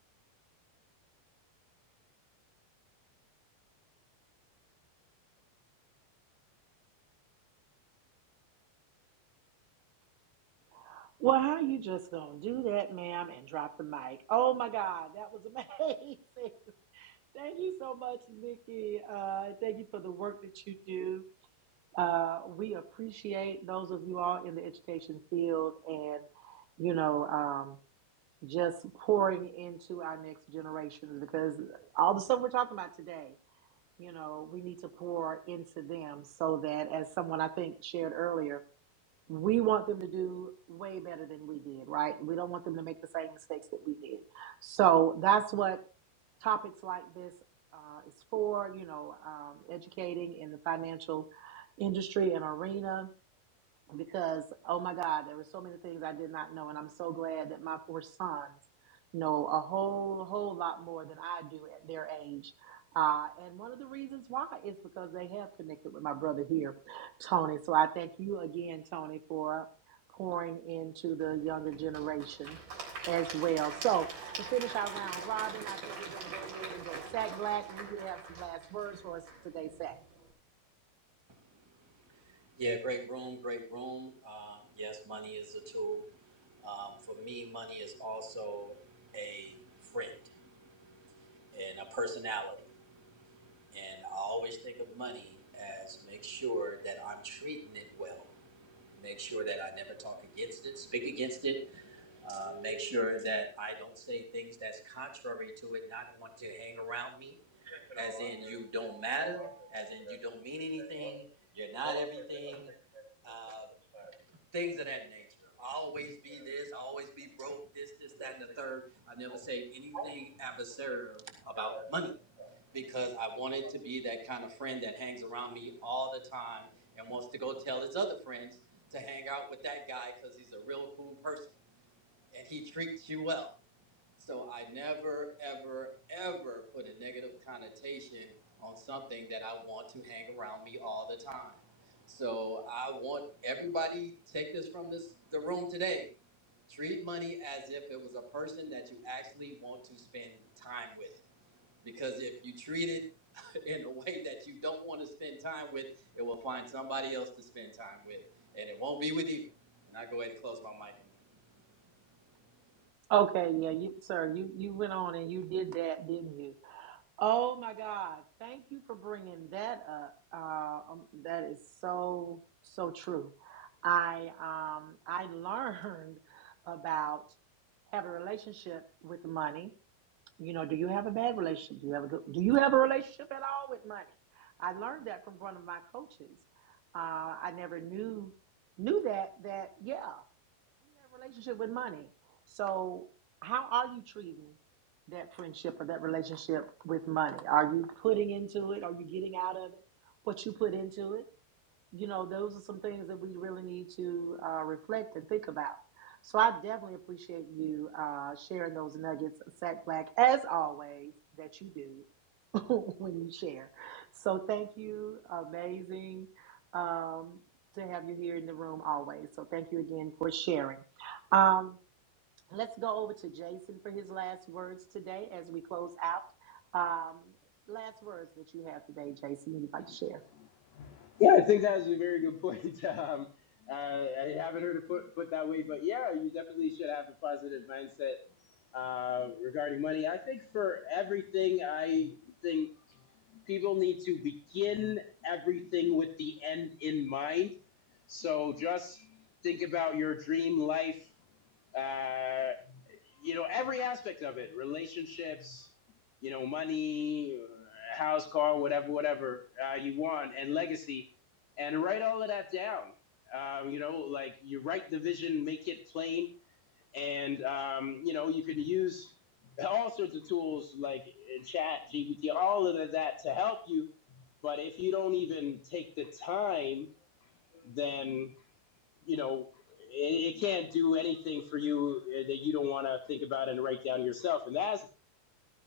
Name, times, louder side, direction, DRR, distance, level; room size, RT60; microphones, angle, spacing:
voice 1, 10.7-16.5 16.9-21.2 21.9-27.8 28.4-33.4 34.0-38.6 39.3-45.8 46.4-47.3 47.7-48.1 48.3-53.1 53.9-58.5 59.1-69.7 70.1-79.2 79.5-79.9 163.1-171.6 171.8-172.4 172.7-177.2 177.9-179.7 180.4-184.1 184.4-186.4 186.9-188.3 188.8-190.2 191.1-192.1 192.5-193.0 193.4-194.5 195.1-199.8 200.3-201.2 201.9-209.3 209.6-211.1 211.4-212.0 212.5-217.4 217.7-221.8 222.5-227.3 227.7-230.2, right 11 dB, 85° right, 10 dB, 3.4 m, -34 dB
Applause / Crowd, 71.2-80.3, right 4 dB, 60° right, 5.6 m, -44 dB
voice 2, 81.4-111.2 111.5-114.2 114.5-131.5 132.3-133.5 134.2-146.1 146.7-151.2 151.8-153.0 153.3-159.4 159.8-161.4, right 2 dB, 15° right, 4 dB, 0.8 m, -40 dB
voice 3, 230.7-233.3 233.7-238.2 238.7-242.7 243.5-247.5 248.1-249.1 249.4-251.1 251.7-252.6 253.2-255.7 256.2-261.0 261.6-262.9 263.3-266.3 266.9-269.1 269.6-273.8 274.4-276.9 277.5-278.3 279.1-284.9, left 9 dB, 90° left, 6 dB, 1.7 m, -33 dB
18.5 x 14.5 x 2.6 m, 0.31 s
omnidirectional pair, 4.9 m